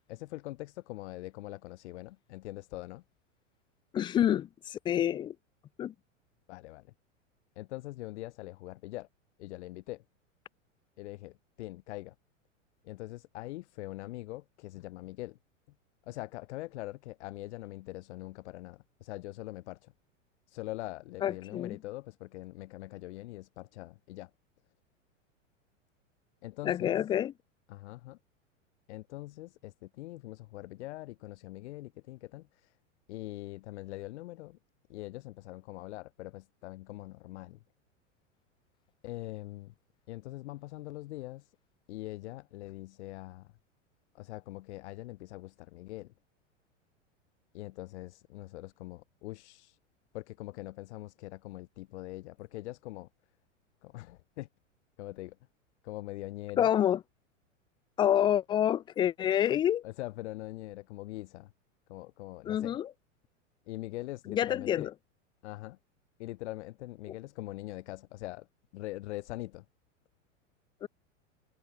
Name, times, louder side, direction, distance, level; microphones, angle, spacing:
voice 1, 0.1-3.0 6.5-6.9 7.5-9.1 9.4-10.0 11.0-12.1 12.8-15.4 16.0-19.9 20.5-24.3 26.4-27.0 27.7-28.2 28.9-32.7 33.1-34.6 34.9-37.6 39.0-39.7 40.1-41.5 41.9-43.5 44.1-46.1 47.5-49.8 50.1-53.1 53.8-54.5 55.0-55.4 55.8-56.7 59.8-61.5 61.9-62.8 63.7-64.9 65.4-65.8 66.2-68.5 68.7-69.6, left 18 dB, 60° left, 1.6 m, -43 dB
voice 2, 3.9-5.4 5.8-5.9 21.2-21.8 26.6-27.3 56.6-57.0 58.0-59.8 62.4-62.9 64.3-64.9 70.8-70.9, left 10 dB, 15° left, 0.3 m, -27 dB
hypercardioid pair, 100°, 38 cm